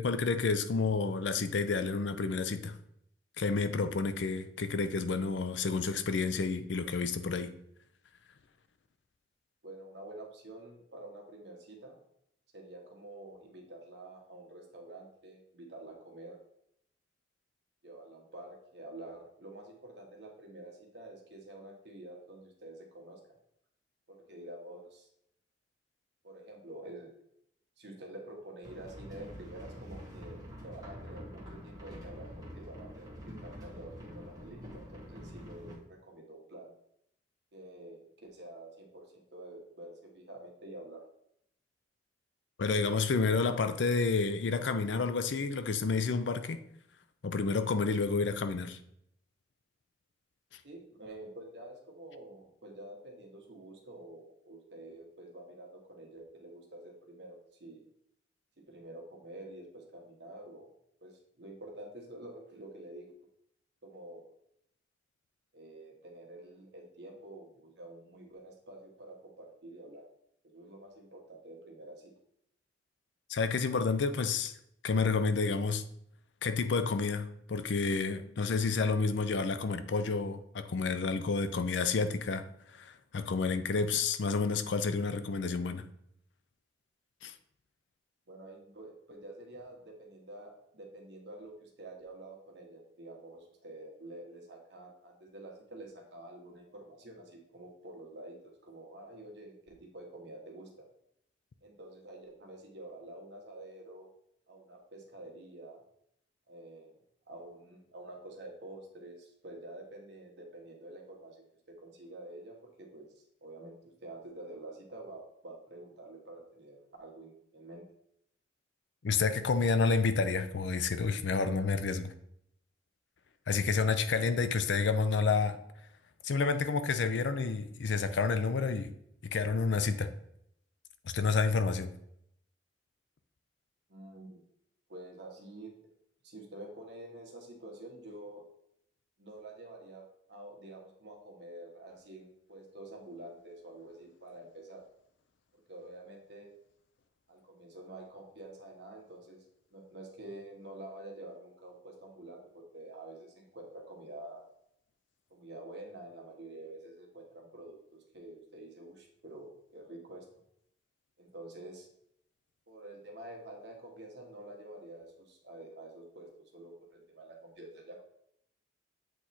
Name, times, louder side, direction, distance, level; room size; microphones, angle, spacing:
voice 1, 0.0-2.8 3.4-7.5 42.6-46.6 47.2-48.8 73.3-74.5 74.8-75.8 76.4-85.8 87.2-87.3 119.0-122.1 123.5-125.6 126.2-128.9 129.2-130.1 131.0-131.9, left 4 dB, 70° left, 0.5 m, -30 dB
voice 2, 9.6-12.0 12.5-16.4 17.8-23.2 24.1-25.1 26.2-27.1 27.8-36.7 37.5-41.0 50.6-57.8 58.7-60.7 61.0-63.0 63.8-64.2 65.5-70.1 70.4-72.1 88.3-100.9 101.6-104.1 104.5-105.8 106.5-107.0 107.3-111.4 111.7-113.1 113.4-117.8 133.9-134.4 134.9-135.7 136.2-138.4 139.2-144.8 145.7-146.5 147.3-149.4 149.7-154.4 155.3-160.3 161.2-161.9 162.7-168.0, right 1 dB, 65° right, 1.3 m, -48 dB
sound 1, 28.6-35.8, equal, 20° right, 1.1 m, -46 dB
7.9 x 3.1 x 4.2 m
head